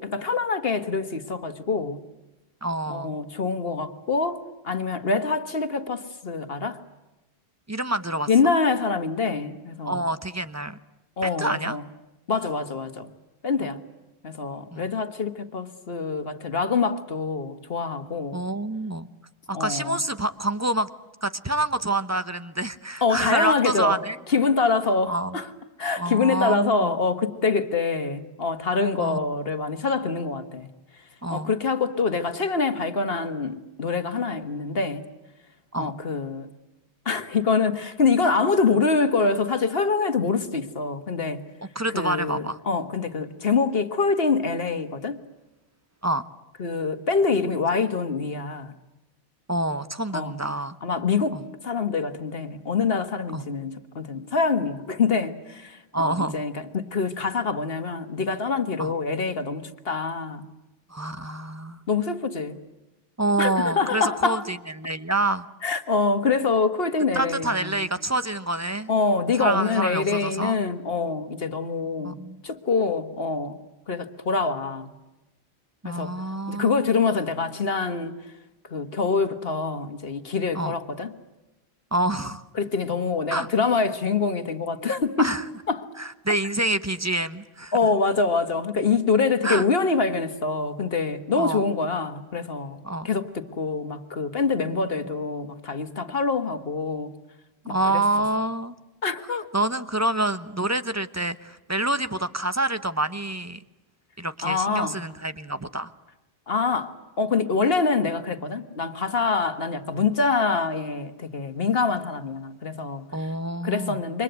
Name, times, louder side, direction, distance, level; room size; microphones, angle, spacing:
voice 1, 0.0-2.0 2.9-6.8 8.3-10.0 11.2-11.8 12.3-13.1 13.4-13.8 14.2-18.4 19.5-20.0 23.0-24.0 24.3-25.5 25.8-30.7 31.3-35.1 35.8-36.5 37.1-41.4 41.9-45.2 46.6-48.7 50.1-50.3 50.8-60.5 61.9-62.6 63.4-64.4 65.6-67.7 68.9-72.2 72.4-73.6 73.9-74.9 75.8-76.2 76.5-78.2 78.7-81.1 82.6-85.3 85.7-85.9 87.7-97.2 97.7-98.0 99.0-99.5 104.4-105.0 106.5-113.1 113.6-114.2, left 4 dB, 65° left, 1.8 m, -25 dB
voice 2, 2.6-3.2 7.7-8.3 9.8-10.8 11.2-11.8 13.6-13.7 14.7-14.8 18.3-19.1 19.5-20.9 21.2-24.2 25.1-25.4 26.0-26.9 29.0-29.2 31.2-31.5 35.7-35.9 41.7-42.6 46.0-46.2 47.4-47.5 49.5-50.8 51.3-51.4 53.3-53.5 55.9-56.4 58.8-58.9 60.9-61.8 63.2-65.4 67.1-68.9 69.4-70.6 72.0-72.4 75.8-76.8 80.5-80.7 81.9-82.4 83.3-83.5 85.2-85.4 86.0-87.7 89.4-89.6 91.4-91.6 92.8-93.1 94.7-94.9 97.7-98.7 99.5-103.6 104.2-105.9 113.1-114.0, right 1 dB, 15° right, 0.9 m, -27 dB
29.0 x 24.5 x 8.2 m
omnidirectional pair, 1.1 m